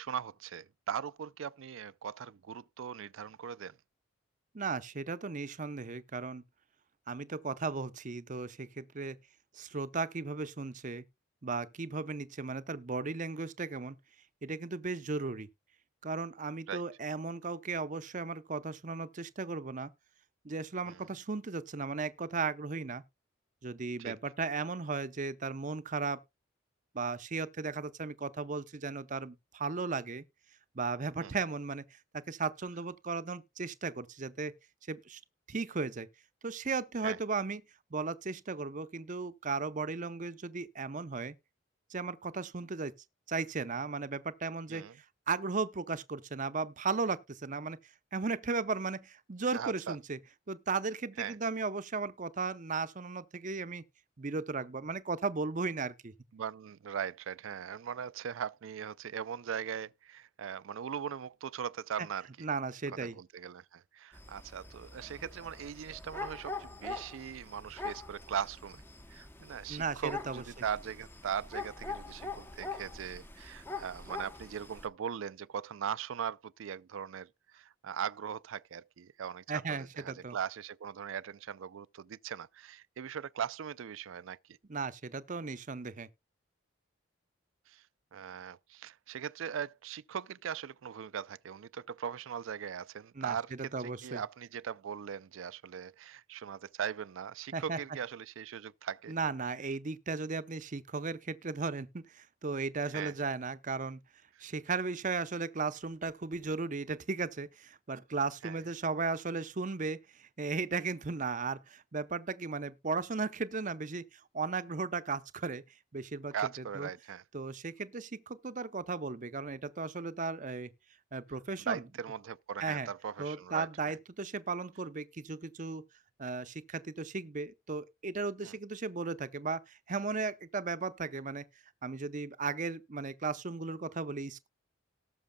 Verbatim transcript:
শোনা হচ্ছে, তার উপর কি আপনি অ্যা কথার গুরুত্ব নির্ধারণ করে দেন? না, সেটা তো নিঃসন্দেহে। কারণ আমি তো কথা বলছি। তো সেক্ষেত্রে শ্রোতা কিভাবে শুনছে বা কিভাবে নিচ্ছে মানে তার বডি ল্যাঙ্গুয়েজটা কেমন, এটা কিন্তু বেশ জরুরি। কারণ আমি তো রাইট। এমন কাউকে অবশ্যই আমার কথা শোনানোর চেষ্টা করব না, যে আসলে আমার হুম, কথা শুনতে চাচ্ছে না। মানে এক কথায় আগ্রহী না। যদি ঠিক। ব্যাপারটা এমন হয় যে তার মন খারাপ বা সেই অর্থে দেখা যাচ্ছে আমি কথা বলছি যেন তার ভালো লাগে বা হুম, ব্যাপারটা এমন মানে তাকে স্বাচ্ছন্দ্যবোধ করানোর চেষ্টা করছি যাতে সে স ঠিক হয়ে যায়। তো সে অর্থে হ্যাঁ, হয়তোবা আমি বলার চেষ্টা করব। কিন্তু কারো বডি ল্যাঙ্গুয়েজ যদি এমন হয় যে আমার কথা শুনতে চাইছ চাইছে না, মানে ব্যাপারটা এমন যে হুম। আগ্রহ প্রকাশ করছে না বা ভালো লাগতেছে না। মানে এমন একটা ব্যাপার মানে জোর করে আচ্ছা, শুনছে। তো তাদের ক্ষেত্রে হ্যাঁ, কিন্তু আমি অবশ্যই আমার কথা না শোনানোর থেকেই আমি বিরত রাখবো। মানে কথা বলবোই না আরকি। বান রাইট, রাইট। হ্যাঁ, এর মানে হচ্ছে আপনি হচ্ছে এমন জায়গায় অ্যা মানে উলুবনে মুক্তো ছড়াতে চান না আরকি। না, না এক কথায় সেটাই। বলতে গেলে, হ্যাঁ। আচ্ছা, তো সেক্ষেত্রে মানে এই জিনিসটা মনে হয় সবচেয়ে বেশি মানুষ ফেস করে ক্লাসরুমে। তাই না? না শিক্ষক সেটা তো যদি অবশ্যই। তার জায়গা তার জায়গা থেকে যদি শিক্ষক দেখে যে আ মানে আপনি যেরকমটা বললেন যে কথা না শোনার প্রতি এক ধরনের আ আগ্রহ থাকে আরকি। আ অনেক হ্যাঁ, হ্যাঁ ছাত্রদের দেখা সেটা যায় তো। ক্লাস শেষে কোন ধরনের অ্যাটেনশন বা গুরুত্ব দিচ্ছে না। এই বিষয়টা ক্লাসরুমে তো বেশি হয় নাকি? না সেটা তো নিঃসন্দেহে। হ্যাঁ, সেক্ষেত্রে অ্যা শিক্ষকের কি আসলে কোনো ভূমিকা থাকে? উনি তো একটা প্রফেশনাল জায়গায় আছেন। না তার সেটা তো ক্ষেত্রে কি অবশ্যই। আপনি যেটা বললেন যে আসলে শোনাতে চাইবেন না, শিক্ষকের কি আসলে সেই সুযোগ থাকে? না, না এই দিকটা যদি আপনি শিক্ষকের ক্ষেত্রে ধরেন তো এটা আসলে হ্যাঁ, যায় না। কারণ শেখার বিষয়ে আসলে ক্লাসরুমটা খুবই জরুরি এটা ঠিক আছে। বাট ক্লাসরুমে হ্যাঁ, যে সবাই আসলে শুনবে এ এটা কিন্তু না। আর ব্যাপারটা কি মানে পড়াশোনার ক্ষেত্রে না বেশি অনাগ্রহটা কাজ করে বেশিরভাগ কাজ ক্ষেত্রে। করে তো, রাইট, হ্যাঁ। তো সেক্ষেত্রে শিক্ষক তো তার কথা বলবে। কারণ এটা তো আসলে তার এই আ প্রফেশন। দায়িত্বের মধ্যে পড়ে, হ্যাঁ, হ্যাঁ, হ্যাঁ। তার তো প্রফেশন তার রাইট, হ্যাঁ। দায়িত্ব তো সে পালন করবে। কিছু, কিছু আ শিক্ষার্থী তো শিখবে। তো এটার হুম, উদ্দেশ্যে কিন্তু সে বলে থাকে বা এমন এক একটা ব্যাপার থাকে মানে আমি যদি আগের মানে ক্লাসরুমগুলোর কথা বলি,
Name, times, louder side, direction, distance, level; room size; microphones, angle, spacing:
voice 1, 0.0-3.8 16.7-16.8 20.8-21.1 24.0-24.1 31.2-31.4 37.0-37.2 44.7-45.0 49.5-50.0 51.2-51.4 56.3-62.3 63.0-68.8 69.1-84.4 87.7-87.8 88.1-99.2 102.9-103.1 108.4-108.6 116.3-117.2 121.6-124.0 128.4-128.6, right 8 dB, 75° right, 0.4 m, -40 dB
voice 2, 4.5-6.4 7.1-9.2 9.5-11.0 11.4-14.0 14.4-15.5 16.0-19.9 20.4-23.0 23.6-26.2 26.9-30.2 30.7-31.8 32.1-34.5 34.9-35.2 35.5-36.1 36.4-37.6 37.9-41.3 41.9-42.9 43.3-44.8 45.3-47.8 48.1-50.2 50.5-53.8 54.2-56.1 62.4-63.2 69.7-70.4 79.5-80.4 84.7-86.1 93.2-94.2 97.5-97.8 99.1-104.0 104.4-114.0 114.3-115.6 115.9-116.3 116.7-116.9 117.3-120.7 121.1-121.8 122.6-122.9 123.2-125.8 126.2-131.4 131.8-134.5, right 4 dB, 40° right, 0.6 m, -36 dB
sound 1, 64.1-74.9, left 3 dB, 10° left, 0.8 m, -44 dB
18.5 x 6.2 x 2.2 m
head